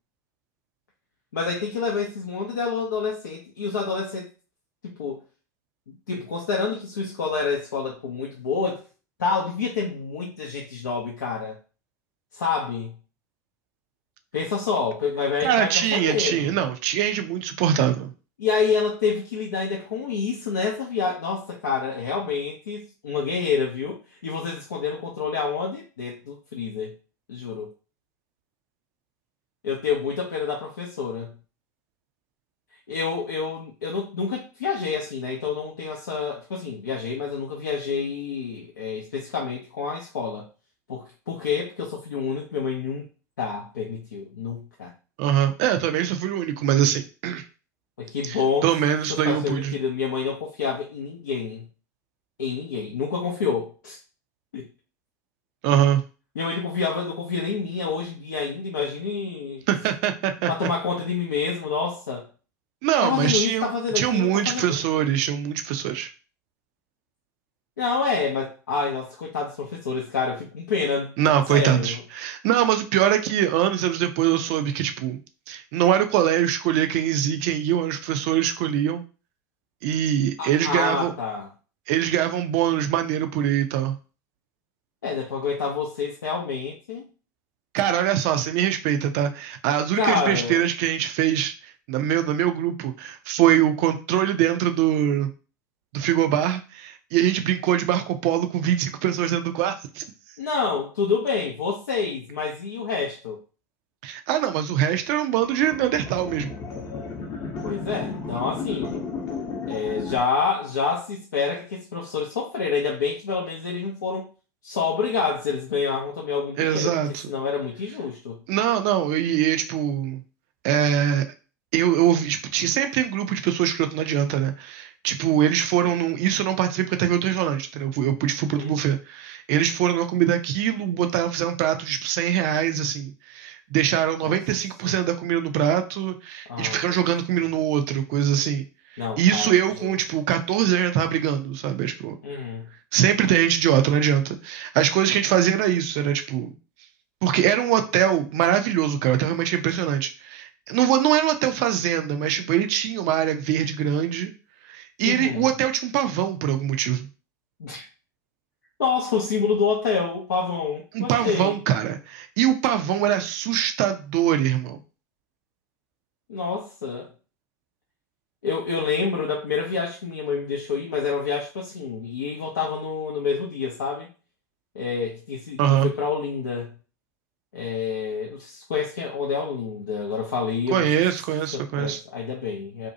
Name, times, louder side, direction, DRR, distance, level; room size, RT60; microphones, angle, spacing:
voice 1, 1.3-4.3 4.8-5.2 5.9-8.8 9.2-11.6 12.3-13.0 14.3-16.6 18.4-26.9 27.3-27.7 29.6-31.3 32.9-40.5 40.9-43.1 43.4-44.9 48.0-48.7 49.1-51.7 52.4-54.0 54.5-54.7 56.4-59.6 60.5-62.3 63.0-64.8 67.8-71.1 71.5-72.0 80.4-81.5 85.0-87.1 90.0-90.6 100.4-103.4 107.6-109.0 109.7-114.3 114.6-116.9 117.3-118.4 125.8-125.9 128.6-128.7 134.2-134.4 134.8-134.9 136.5-137.0 139.0-140.0 142.2-142.7 155.0-155.5 157.6-157.9 158.8-161.5 166.3-167.1 168.4-174.1 174.7-176.7 177.5-180.9 181.5-182.9, left 5 dB, 75° left, -1 dB, 0.5 m, -28 dB
voice 2, 15.4-18.1 45.2-47.4 48.3-49.7 55.6-56.0 59.7-60.7 62.8-66.1 71.2-75.2 75.5-79.0 79.8-81.1 81.9-84.0 87.7-95.3 95.9-100.0 104.0-106.5 116.6-117.3 118.5-120.2 120.6-121.2 121.7-138.6 139.2-142.2 142.9-146.5 147.2-154.3 154.7-157.1 160.9-164.8 175.6-175.9 180.7-182.0, right 10 dB, 50° right, 7 dB, 0.4 m, -23 dB
sound 1, 105.4-110.2, left 5 dB, 35° left, 0.7 m, -33 dB
2.6 x 2.2 x 2.7 m, 0.34 s
figure-of-eight pair, 80°, 10 cm